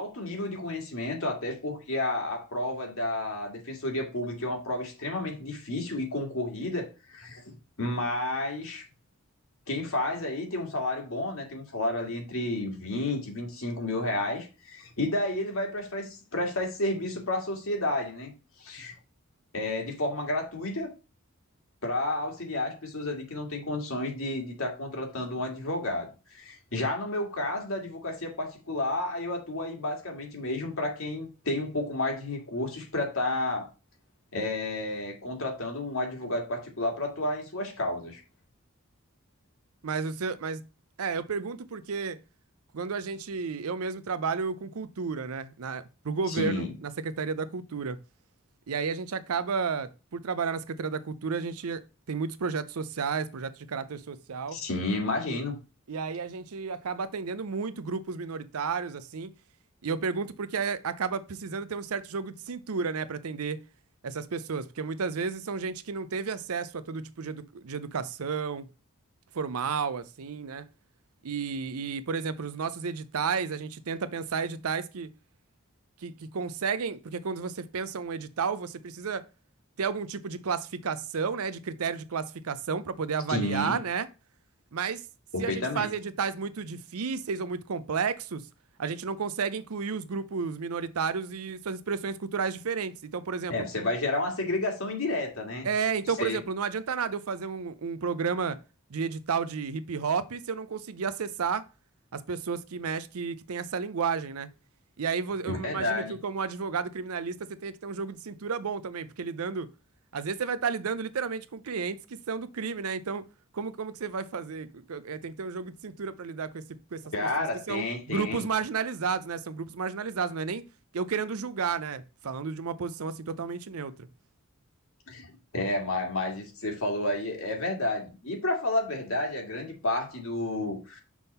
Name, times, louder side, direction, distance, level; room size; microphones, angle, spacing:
voice 1, 0.0-7.4 7.8-8.8 9.7-18.3 18.6-18.9 19.5-20.9 21.8-33.7 34.3-38.2 46.3-46.7 54.5-55.6 83.3-83.8 85.3-85.9 93.5-95.7 96.2-96.4 105.5-106.1 117.1-118.5 125.1-131.0, left 2 dB, 70° left, 2.0 m, -31 dB
voice 2, 39.8-40.6 41.0-42.2 42.7-48.0 48.7-51.8 52.1-54.6 55.3-55.4 55.9-59.3 59.8-63.6 64.0-68.7 69.3-70.7 71.2-75.1 76.0-79.3 79.8-84.1 84.7-85.0 85.4-88.5 88.8-93.5 95.6-98.6 98.9-101.6 102.1-104.5 105.0-109.7 110.1-113.2 113.5-120.7 120.9-124.1, right 5 dB, 85° right, 0.6 m, -32 dB
6.1 x 3.6 x 5.5 m
head